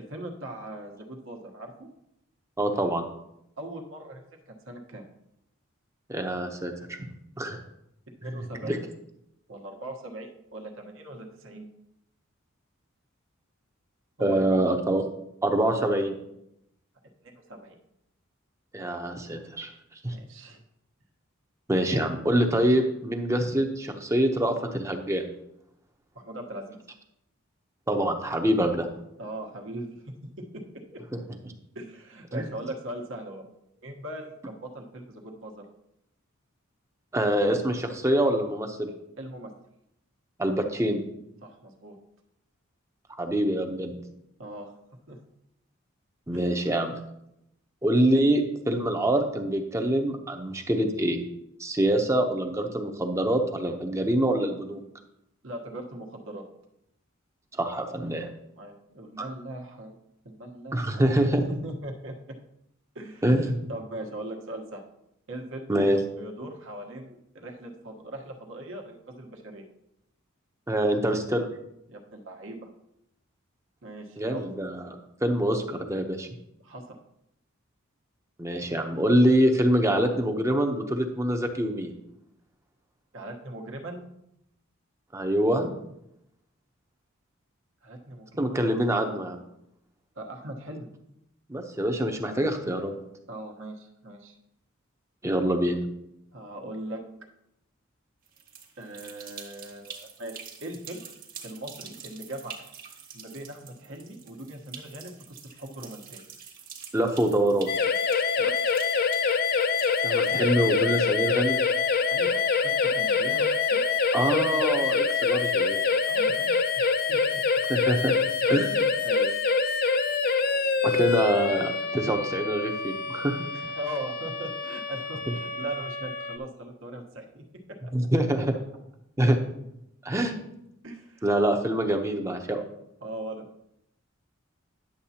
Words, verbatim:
الفيلم بتاع ذا جود فازر عارفه؟ اه طبعا. أول مرة نزل كان سنة كام؟ يا ساتر. اتنين وسبعين ولا أربعة وسبعين ولا تمانين ولا تسعين؟ هو آه، طب أربعة وسبعين. اتنين وسبعين. يا ساتر. ماشي. ماشي يا عم، قول لي طيب، مين جسد شخصية رأفت الهجان؟ محمود عبد العزيز. طبعا حبيبك ده. اه حبيبي. ماشي، هقول لك سؤال سهل اهو. مين بقى اللي كان بطل فيلم ذا جود فازر؟ آه اسم الشخصية ولا الممثل؟ الممثل. الباتشينو. صح مظبوط. حبيبي ده بجد. اه ماشي يا عم، قول لي فيلم العار كان بيتكلم عن مشكلة ايه؟ السياسة ولا تجارة المخدرات ولا الجريمة ولا البنوك؟ لا، تجارة المخدرات. صح يا فنان. أيوة. الملاحة الملاحة. طب ماشي، هقول لك سؤال سهل. ايه الفيلم اللي ماشي. بيدور حوالين رحلة فض... رحلة فضائية لإنقاذ البشرية؟ آه انترستيلر. يا ابن اللعيبة. ماشي جامد، يلا. ده فيلم اوسكار ده يا باشا. حصل. ماشي يا عم، قول لي فيلم جعلتني مجرما بطولة منى زكي ومين؟ جعلتني مجرما. ايوه، جعلتني احنا مجرما. متكلمين عنه يا عم. لا، أحمد حلمي. بس يا باشا مش محتاج اختيارات. اه ماشي ماشي. يلا بينا. هقول لك آه... ماشي. ايه الفيلم المصري اللي جمع ما بين احمد حلمي ودنيا سمير غانم في قصه حب رومانسيه؟ لف ودوران. احمد حلمي ودنيا سمير غانم. ايوه، قصه حب. اه اكس لارج يا باشا. هتلاقينا تسعة وتسعين رغيف فيه. اه أنا- لا انا مش هاكل، خلاص خلاص تمانية وتسعين. لا لا، فيلم جميل بعشقه. اه ولا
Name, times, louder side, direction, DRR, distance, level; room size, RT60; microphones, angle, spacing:
voice 1, 0.0-1.9 3.6-5.0 8.2-8.8 9.5-11.7 14.2-14.6 17.2-17.8 20.1-20.6 26.1-26.8 29.2-30.1 30.5-30.6 30.9-31.0 31.7-33.4 33.7-35.7 39.2-39.5 41.4-41.9 44.4-44.7 45.1-45.2 46.3-46.5 55.4-56.4 58.5-59.9 60.2-61.0 61.6-62.3 62.9-64.8 65.3-69.6 71.9-72.7 73.8-74.5 76.6-77.0 83.1-84.0 87.8-88.6 90.1-90.9 93.3-94.3 96.3-97.0 98.8-101.0 101.4-102.6 103.1-106.2 108.4-108.5 112.1-113.8 116.0-116.6 117.1-117.4 118.5-119.5 123.5-127.4 130.8-131.3 133.0-133.4, right 1 dB, 65° right, 2 dB, 1.2 m, -40 dB
voice 2, 2.6-3.0 6.1-7.0 7.4-7.6 8.2-8.4 8.7-8.8 14.2-15.0 15.4-16.1 18.7-19.7 20.0-20.2 21.7-25.3 27.9-28.9 32.3-32.5 37.1-38.9 40.4-41.0 43.2-44.0 46.3-46.9 47.8-51.2 51.6-54.8 57.5-58.3 59.2-59.3 60.7-61.4 63.2-63.7 65.7-66.0 70.7-71.5 74.2-75.0 75.2-76.3 78.4-81.9 85.1-85.7 88.4-89.4 91.5-92.9 95.2-95.8 106.9-107.7 110.0-111.6 114.1-115.8 117.7-118.2 118.5-118.7 120.8-123.4 127.9-128.5 129.2-129.4 130.0-130.3 131.2-132.6, right 1 dB, 15° right, 5 dB, 0.7 m, -25 dB
sound 1, 98.3-110.7, right 6 dB, 45° right, 1.5 m, -46 dB
Siren Runout, 107.7-126.4, left 5 dB, 45° left, 0.5 m, -25 dB
10.0 x 7.1 x 2.8 m, 0.81 s
head